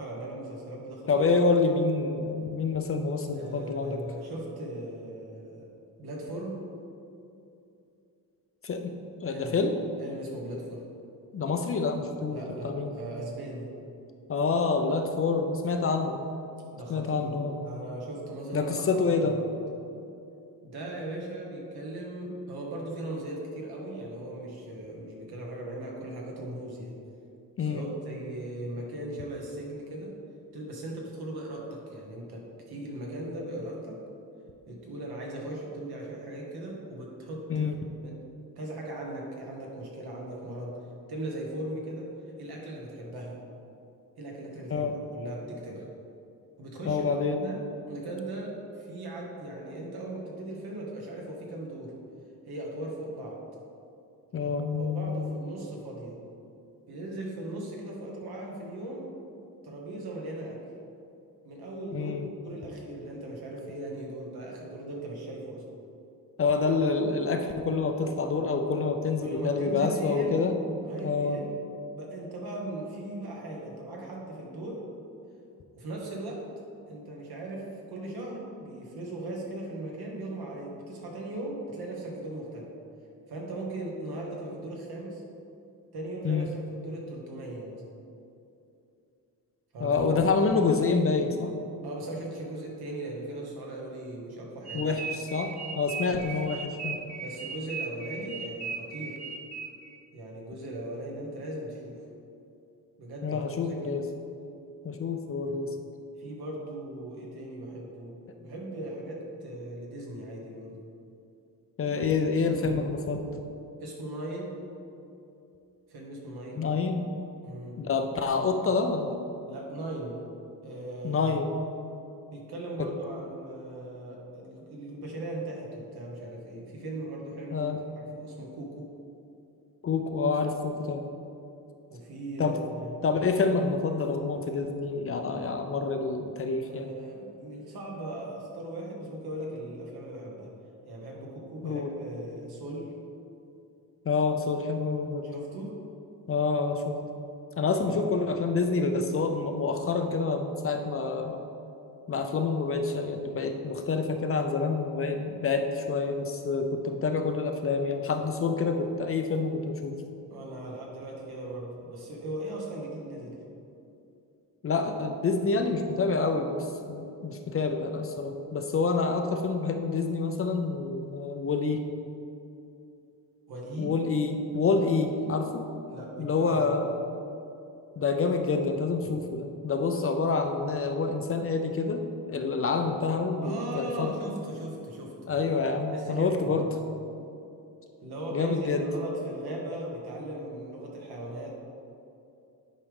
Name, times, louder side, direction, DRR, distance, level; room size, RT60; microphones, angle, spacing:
voice 1, 0.0-1.2 3.3-5.7 6.0-6.6 9.3-9.6 10.0-10.8 12.3-13.7 16.7-19.5 20.6-26.9 27.6-30.1 30.5-34.0 34.7-37.7 38.0-38.1 38.5-40.7 41.1-42.1 42.4-43.4 44.2-44.9 45.1-45.8 46.6-47.0 47.3-47.6 47.9-51.9 52.5-53.4 54.4-54.5 54.8-56.1 56.9-59.1 59.6-60.6 61.4-62.1 62.4-65.6 69.2-70.4 70.8-71.5 71.9-74.8 75.8-76.4 76.9-82.7 83.3-85.2 85.9-87.8 89.7-90.1 91.8-94.9 96.0-96.3 97.2-99.2 100.1-102.0 103.0-103.4 103.7-104.0 106.2-108.1 108.4-110.8 111.8-112.8 113.8-114.6 115.9-116.6 117.4-117.8 119.5-120.2 120.6-121.3 122.3-127.7 128.2-128.9 131.9-132.9 136.6-140.5 140.9-142.9 145.2-145.8 147.8-148.0 160.3-163.4 173.5-173.9 174.7-175.3 175.9-176.8 179.9-180.1 183.4-185.4 185.9-186.8 188.0-191.5, right 1 dB, 75° right, -2 dB, 1.5 m, -38 dB
voice 2, 1.1-4.0 8.6-8.9 9.2-9.7 11.3-12.9 14.3-16.2 16.9-17.6 18.5-19.4 27.6-27.9 37.5-37.8 44.7-45.0 46.9-47.4 54.3-55.4 61.9-62.3 66.4-70.5 71.0-71.4 86.2-86.5 89.8-91.5 94.7-97.0 103.2-104.0 104.8-105.7 111.8-113.2 116.5-117.1 117.8-119.2 121.0-121.5 122.8-122.9 127.5-127.8 129.8-131.0 132.4-132.6 133.0-136.9 141.6-141.9 144.1-145.3 146.3-147.0 147.6-151.4 152.1-160.0 164.6-171.8 173.8-175.7 176.2-176.8 178.0-182.0 182.3-184.1 185.3-186.7 188.3-188.8, left 4 dB, 35° left, 6 dB, 0.4 m, -27 dB
sound 1, 94.7-100.0, right 5 dB, 25° right, 0.5 m, -37 dB
9.7 x 5.0 x 3.6 m, 2.7 s
wide cardioid pair, 160°, 38 cm